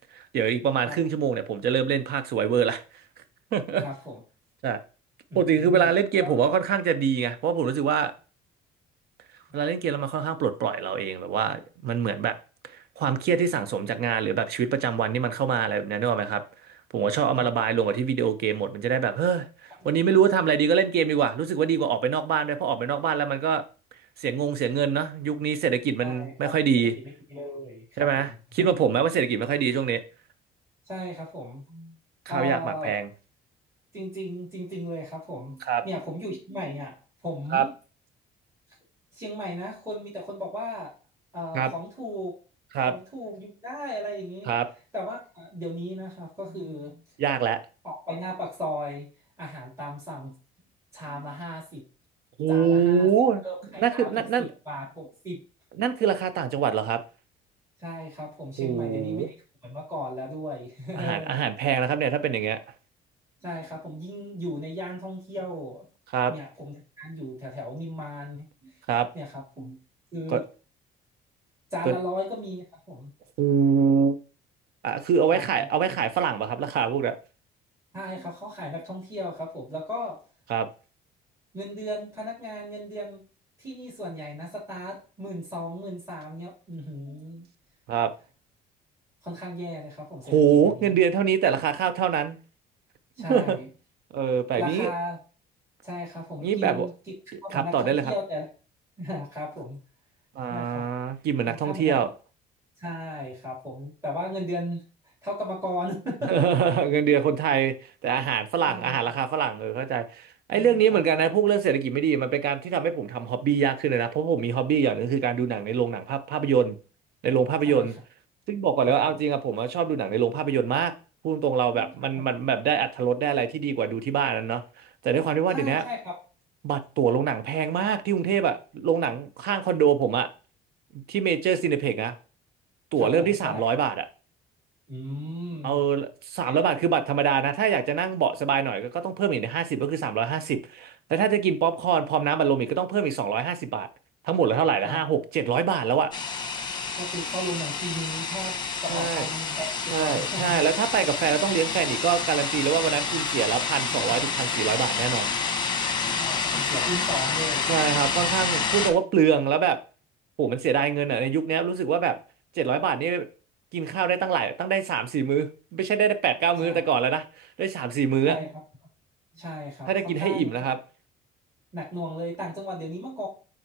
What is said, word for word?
เดี๋ยวอีกประมาณครึ่งชั่วโมงเนี่ยผมจะเริ่มเล่นภาค Survivor ละ ครับผม ใช่อืปกติคือเวลาเล่นเกมผมว่าค่อนข้างจะดีไงเพราะว่าผมรู้สึกว่าเวลาเล่นเกมแล้วมันค่อนข้างปลดปล่อยเราเองแบบว่ามันเหมือนแบบความเครียดที่สั่งสมจากงานหรือแบบชีวิตประจำวันที่มันเข้ามาอะไรแบบนั้นนึกออกไหมครับผมก็ชอบเอามาระบายลงกับที่วิดีโอเกมหมดมันจะได้แบบเฮ้ยวันนี้ไม่รู้ว่าทำอะไรดีก็เล่นเกมดีกว่ารู้สึกว่าดีกว่าออกไปนอกบ้านด้วยเพราะออกไปนอกบ้านแล้วมันก็เสียงงเสียเงินเนาะยุคนี้เศรษฐกิจมันใช่ครับไม่ค่อยดีเศรษฐกิจไม่ดีเลยคใช่ไหมรับผมคิดว่าผมไหมว่าเศรษฐกิจไม่ค่อยดีช่วงนี้ใช่ครับผมเอ่อ ข้าวยากหมากแพงจริงๆจริงๆเลยครับผมครับเนี่ยผมอยู่เชียงใหม่อ่ะผมครับเชียงใหม่นะคนมีแต่คนบอกว่าเอ่อครับของถูกครับของถูกอยู่ได้อะไรอย่างนี้ครับแต่ว่าเดี๋ยวนี้นะครับก็คือยากแล้วออกไปหน้าปากซอยอาหารตามสั่งชามละห้าสิบโอ้จานละห้าโหสิบเพิ่มไข่นั่นคืดาวอีกอนั่นนั่นสิบบาทหกสิบนั่นคือราคาต่างจังหวัดเหรอครับใช่ครับผมโอ้เชียงใหม่เดี๋ยวนี้ไม่ได้โหถูกเหมือนเมื่อก่อนแล้วด้วย อาหารอาหารแพงนะครับเนี่ยถ้าเป็นอย่างเงี้ยใช่ครับผมยิ่งอยู่ในย่านท่องเที่ยวครับเนี่ยผมทำงานอยู่แถวแถวนิมมานครับเนี่ยครับผมคือก็จานก็ละร้อยก็มีนะครับผมโอ้อ่ะคือเอาไว้ขายเอาไว้ขายฝรั่งป่ะครับราคาพวกเนี้ยใช่ครับเขาขายแบบท่องเที่ยวครับผมแล้วก็ครับเงินเดือนพนักงานเงินเดือนที่นี่ส่วนใหญ่นะสตาร์ทหมื่นสองหมื่นสามเนี่ยอือหือครับค่อนข้างแย่เลยครับผมโหเศรษฐกิจแบบนี้เงินเดือนเท่านี้แต่ราคาข้าวเท่านั้น ใช่ เออแปลกนี้ราคาใช่ครับผมกินนี่แบบกินข้าวเหมือนนักท่องครับต่อได้เลยครับเที่ยวแต่ครับผมอ่านะครับกินเหมือนนักท่องเที่ยว ค่าเหมือนใช่ครับผมแต่ว่าเงินเดือนเท่ากรรมกร เงินเดือนคนไทยแต่อาหารฝรั่งอาหารราคาฝรั่งเออเข้าใจไอ้เรื่องนี้เหมือนกันนะพวกเรื่องเศรษฐกิจไม่ดีมันเป็นการที่ทำให้ผมทำฮ็อบบี้ยากขึ้นเลยนะเพราะผมมีฮ็อบบี้อย่างหนึงคือการดูหนังในโรงหนังภาพภาพยนตร์ในโรงภาพยนตร์ซึ่งบอกก่อนเลยว่าเอาจริงอะผมอะชอบดูหนังในโรงภาพยนตร์มากพูดตรงๆเราแบบมันมันแบบได้อรรถรสได้อะไรที่ดีกว่าดูที่บ้านนั้นเนาะแต่ด้วยความที่ว่าใช่เดี๋ยวนี้ใช่ครับบัตรตั๋วโรงหนังแพงมากที่กรุงเทพอะโรงหนังข้างคอนโดผมอะที่เมเจอร์ซีเนเพ็กนะตั๋วครับเริ่มที่สามผมเท่าไหร่ร้อยบาทอะ อืมเอาสามร้อยบาทคือบัตรธรรมดานะถ้าอยากจะนั่งเบาะสบายหน่อยก็ก็ต้องเพิ่มอีกห้าสิบก็คือสามร้อยห้าสิบแต่ถ้าจะกินป๊อปคอร์นพร้อมน้ำบัลลมอีกก็ต้องเพิ่มอีกสองร้อยห้าสิบบาททั้งหมดแล้วเท่าไหร่ละห้าหกเจ็ดร้อยบาทแล้วอะก็คือเข้าโรงหนังทีนึงแทบกระใช่เป๋าตังค์แตกเลใช่ย ใช่แล้วถ้าไปกับแฟนแล้วต้องเลี้ยงแฟนอีกก็การันตีแล้วว่าวันนั้นคุณเสียแล้วพันสองร้อยถึงพันสี่ร้อยบาทแน่นอน อ่าเสียคูณสองเลยใช่ครับค่อนข้างพูดตรงว่าเปลืองแล้วแบบโหมันเสียดายเงินอ่ะในยุคนี้รู้สึกว่าแบบเจ็ดร้อยบาทนี่กินข้าวได้ตั้งหลายตั้งได้สามสี่มื้อไม่ใช่ได้แปดเก้ามื้อใช่แต่ก่อนแล้วนะได้สามสี่มื้อใช่อะครับใช่ครับถ้าได้กินให้ค่อนข้างอิ่มนะครับ หนักหน่วงเลยต่างจังหวัดเดี๋ยวนี้เมื่อก่อน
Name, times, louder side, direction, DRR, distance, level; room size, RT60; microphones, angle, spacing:
voice 1, 0.1-2.8 3.5-3.8 4.6-4.8 5.3-8.1 9.5-12.4 13.0-16.4 16.9-23.6 24.2-26.9 28.0-30.0 32.3-33.1 35.7-35.8 37.5-37.7 41.5-41.7 42.7-42.9 44.5-44.7 47.2-47.6 52.4-53.4 53.8-54.5 55.8-57.0 58.6-59.3 61.0-62.6 66.1-66.3 68.9-69.1 70.3-70.4 71.8-71.9 73.4-74.2 74.8-77.2 80.5-80.7 87.9-88.1 90.3-92.4 93.3-93.6 94.1-94.9 96.4-96.9 97.3-98.1 100.4-102.1 106.3-107.7 108.0-116.8 117.2-117.9 118.5-120.9 121.2-124.6 125.0-125.8 126.6-130.3 131.1-132.1 132.9-134.0 135.6-143.9 144.2-146.1 148.9-149.3 149.9-155.3 157.7-159.8 160.4-162.2 162.6-163.3 163.7-168.4 169.9-170.8, right 8 dB, 70° right, 13 dB, 0.7 m, -24 dB
voice 2, 3.8-4.2 5.3-5.9 6.2-6.4 17.4-17.5 26.0-26.5 27.0-28.2 28.6-28.7 30.8-31.9 32.3-32.9 33.9-36.9 37.2-37.7 39.1-40.9 41.3-42.3 42.8-44.5 44.9-47.0 47.8-49.1 49.4-50.3 50.9-51.8 52.5-53.1 53.4-54.1 54.4-55.4 57.8-59.3 59.6-61.4 63.4-65.9 66.3-68.7 69.1-69.8 70.1-70.4 71.7-73.1 75.3-75.9 77.9-80.2 81.5-83.2 83.6-87.4 89.2-90.9 93.2-93.7 94.6-95.2 95.8-96.9 97.4-98.5 99.0-99.8 100.5-100.8 101.4-102.1 102.8-104.8 105.2-106.5 108.6-109.0 110.5-111.0 117.6-117.9 118.9-119.1 121.7-122.2 125.5-126.2 133.0-133.6 134.9-135.8 136.5-136.6 144.8-145.0 147.0-150.7 156.2-157.7 166.6-166.8 168.3-168.5 169.3-170.5 171.7-173.3, equal, 15° right, -6 dB, 3.1 m, -35 dB
sound 1, 146.1-158.9, left 5 dB, 25° left, 0.9 m, -28 dB
9.0 x 3.8 x 2.9 m, 0.35 s
cardioid pair, 110°, 17 cm